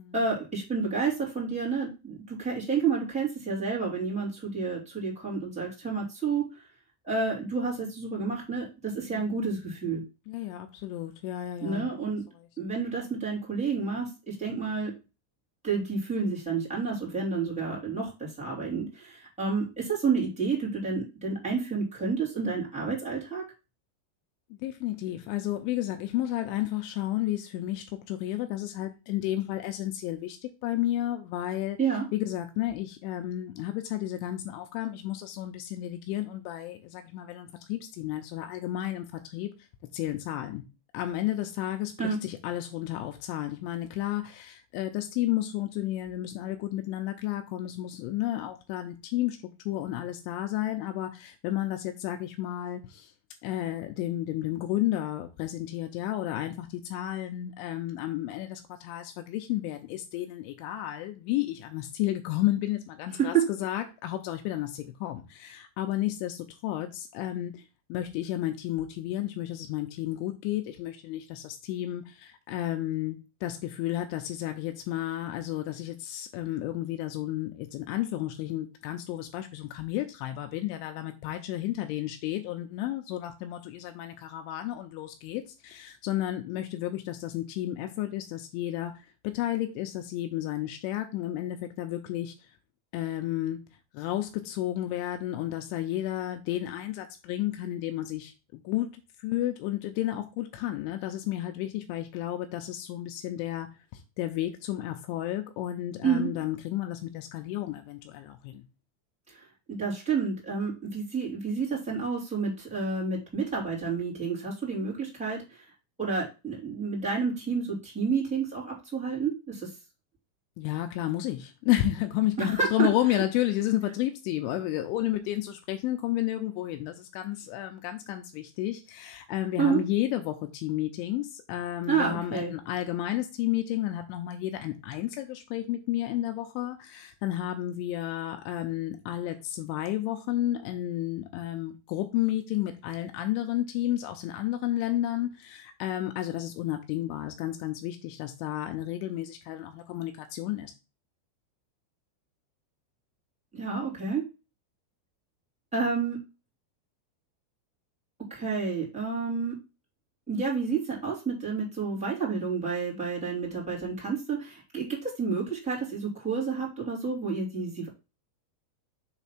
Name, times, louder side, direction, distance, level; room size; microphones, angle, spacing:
voice 1, 0.1-6.5 7.0-10.0 11.6-12.2 12.6-14.9 15.6-23.4 31.8-32.0 42.0-42.2 63.2-63.5 106.0-106.3 109.3-115.7 116.0-119.7 122.4-122.9 123.1-123.2 129.6-129.8 131.9-132.5 153.5-154.2 155.7-156.2 158.3-159.5 160.3-167.9, right 5 dB, 5° right, 1.3 m, -30 dB
voice 2, 9.0-9.4 10.3-12.2 24.5-30.4 30.6-31.8 32.1-39.7 39.9-40.6 40.9-49.4 49.7-53.1 53.4-92.5 92.9-93.6 93.9-108.6 120.6-150.7, left 14 dB, 85° left, 3.0 m, -32 dB
7.1 x 3.3 x 5.8 m
omnidirectional pair, 5.5 m